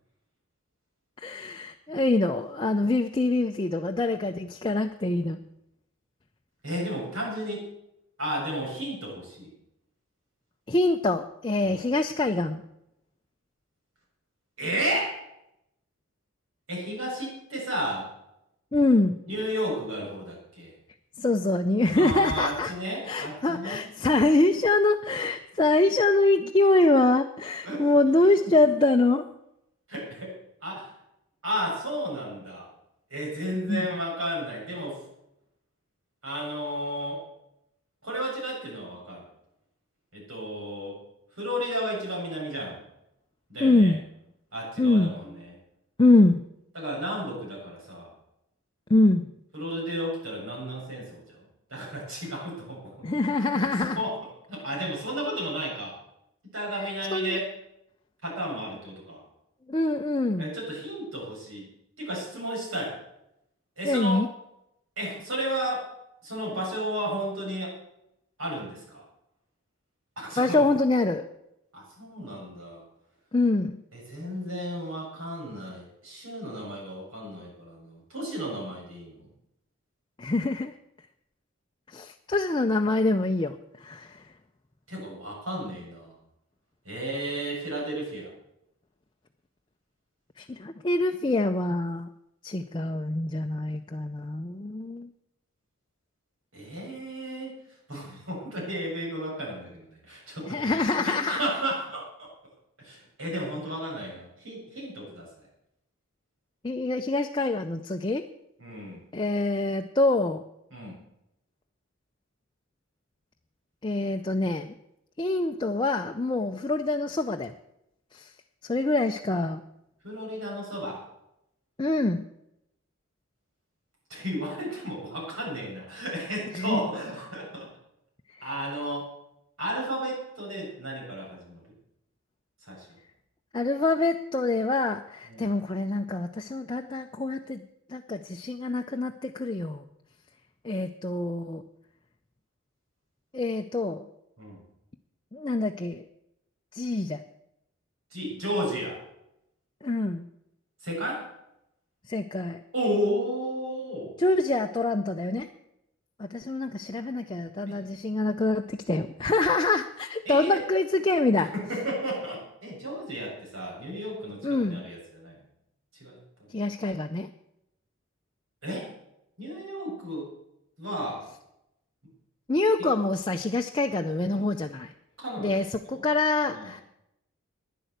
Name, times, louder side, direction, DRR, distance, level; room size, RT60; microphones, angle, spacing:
voice 1, 1.2-5.4 10.7-12.6 18.7-19.2 21.2-22.7 23.0-29.2 33.7-33.9 43.6-44.0 44.8-45.2 46.0-46.4 48.9-49.3 53.0-54.0 56.7-57.4 59.7-60.5 63.8-64.3 70.4-71.3 73.3-73.8 80.2-80.7 81.9-84.2 90.4-92.1 92.4-95.1 100.5-101.5 106.6-108.2 109.1-110.4 113.8-114.7 115.2-117.5 118.1-118.3 118.7-119.6 121.8-122.2 126.5-126.8 128.4-128.5 133.5-137.6 137.9-139.8 140.6-141.6 143.3-144.1 145.3-146.0 146.7-147.2 149.8-150.3 152.1-152.6 154.2-155.5 156.2-161.5 164.4-164.9 166.5-167.3 172.5-174.9 175.4-176.8, left 2 dB, 20° left, 5 dB, 0.5 m, -25 dB
voice 2, 6.6-7.7 8.2-9.5 11.6-11.8 14.6-15.2 16.7-18.1 19.3-20.7 21.9-23.8 27.6-27.9 29.9-30.3 30.6-30.9 31.4-32.7 33.1-35.0 36.2-37.2 38.0-39.2 40.1-41.0 41.4-42.8 43.5-43.9 44.5-45.5 46.8-48.1 49.5-51.4 51.7-53.7 54.0-54.1 54.5-55.9 56.5-57.5 58.2-59.2 60.4-61.6 62.0-63.0 63.8-64.2 65.0-65.9 66.2-67.7 68.4-69.0 70.2-70.6 71.7-72.8 73.9-79.3 84.9-86.2 86.9-88.3 96.5-97.5 97.9-100.7 101.0-102.3 102.8-105.3 108.6-109.0 110.7-110.9 120.0-121.0 124.1-127.7 128.4-129.1 129.6-131.6 132.7-132.9 135.3-135.5 144.4-144.6 148.1-149.0 150.8-151.2 152.7-154.2 157.7-157.8 159.4-159.5 160.3-160.6 161.4-164.4 164.6-165.4 166.0-166.2 168.6-168.9 169.4-170.3 170.8-171.2 175.2-175.6 175.9-176.0 176.5-176.7, equal, 80° right, -2 dB, 7.2 m, -33 dB
10.5 x 10.0 x 8.1 m, 0.82 s
head